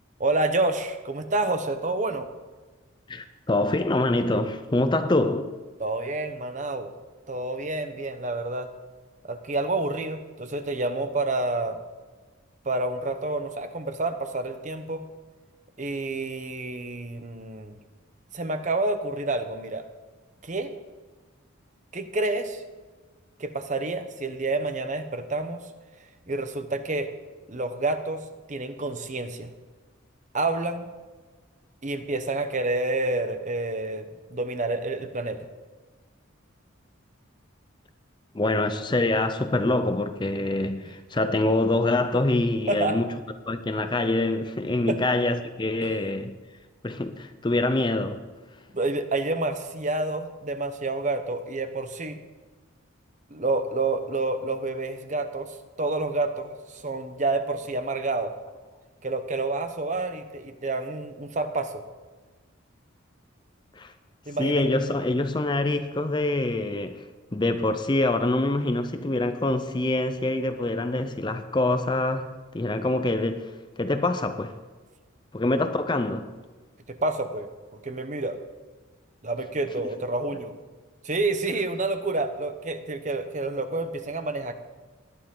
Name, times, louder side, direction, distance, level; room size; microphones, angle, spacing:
voice 1, 0.2-2.3 5.8-6.9 7.3-8.7 9.2-11.8 12.6-15.0 15.8-17.8 18.3-19.9 20.4-20.7 21.9-22.6 23.4-25.6 26.3-27.1 27.5-29.5 30.3-30.9 31.8-35.5 42.7-43.0 44.9-45.0 48.7-52.2 53.3-58.3 59.0-61.8 64.3-64.6 76.9-77.5 77.8-78.4 79.2-80.5 81.0-84.5, right 2 dB, 35° right, 1.0 m, -28 dB
voice 2, 3.1-5.5 38.3-43.1 43.5-46.3 46.8-48.2 63.8-63.9 64.4-67.1 67.3-72.3 72.5-73.5 73.8-74.6 75.3-76.3, left 2 dB, 20° left, 0.6 m, -25 dB
18.5 x 11.5 x 3.9 m
head